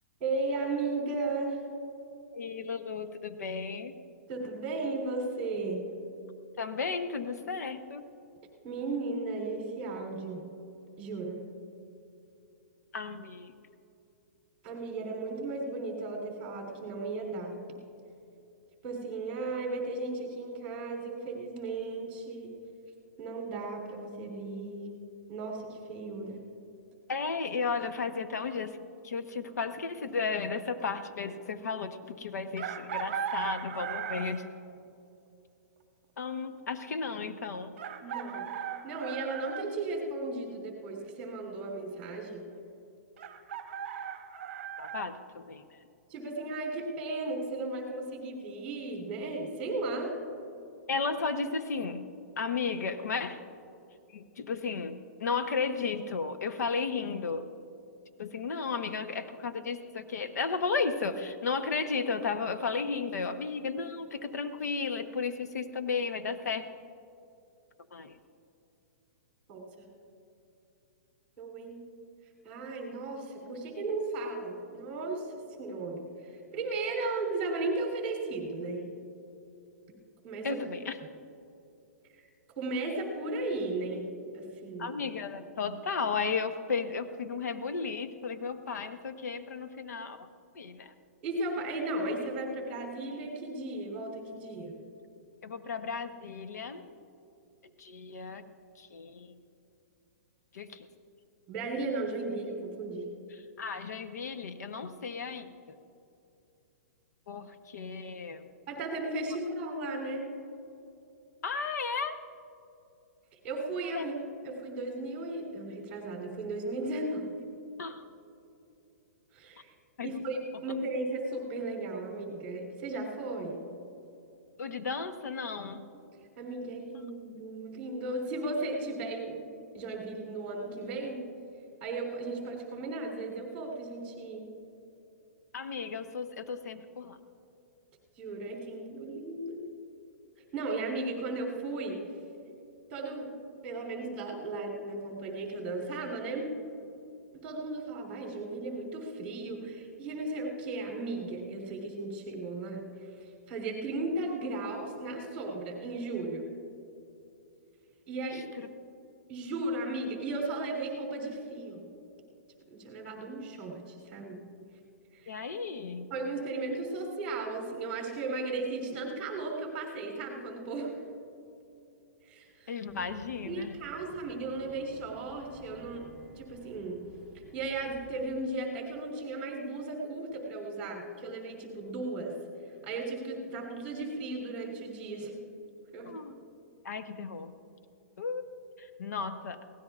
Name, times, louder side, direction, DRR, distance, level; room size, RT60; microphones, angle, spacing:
voice 1, 0.2-1.6 4.3-5.8 8.6-10.4 11.0-11.4 14.6-17.6 18.8-22.6 23.2-24.9 25.3-26.4 38.0-38.5 38.8-42.4 46.1-50.2 69.5-69.9 71.4-71.8 72.4-75.2 75.6-76.1 76.5-78.9 80.2-80.6 82.2-82.3 82.5-84.1 84.3-85.0 91.2-94.7 101.5-103.1 108.7-110.3 113.4-114.1 114.4-117.2 119.3-119.7 120.0-123.6 126.4-129.4 129.7-131.2 131.8-134.5 138.2-139.6 140.5-142.0 142.9-143.3 143.6-146.5 147.4-152.9 153.5-156.4 158.1-158.5 159.3-161.9 162.7-164.4 165.1-165.4 166.1-170.9 172.2-172.7 173.4-176.1 176.4-177.0 177.5-182.3 182.8-185.4 185.9-186.1, right 2 dB, 15° right, -2 dB, 3.2 m, -35 dB
voice 2, 2.3-3.9 6.6-8.0 12.9-13.5 27.1-28.8 29.0-34.5 36.2-37.8 44.8-45.9 50.9-52.1 52.4-53.4 54.1-57.5 58.2-66.7 67.9-68.2 80.4-81.0 84.8-90.3 90.5-90.9 95.4-96.9 97.8-98.5 98.7-99.4 100.5-100.9 103.3-105.8 107.3-108.5 111.4-112.2 113.9-114.1 117.8-118.1 120.0-120.2 124.6-125.9 135.5-137.2 158.2-158.7 165.3-166.1 172.7-173.8 186.0-186.3 186.8-187.6 188.2-188.4 188.8-189.6, left 5 dB, 85° left, 9 dB, 0.9 m, -34 dB
Chicken rooster, 32.6-34.5 36.2-36.3 37.8-39.7 43.2-45.0, right 8 dB, 40° right, 1.2 m, -37 dB
Boat Water vehicle / Engine, 172.9-178.2, right 4 dB, ahead, 1.7 m, -55 dB
23.0 x 17.5 x 2.4 m, 2.7 s
hypercardioid pair, 175°, 9 cm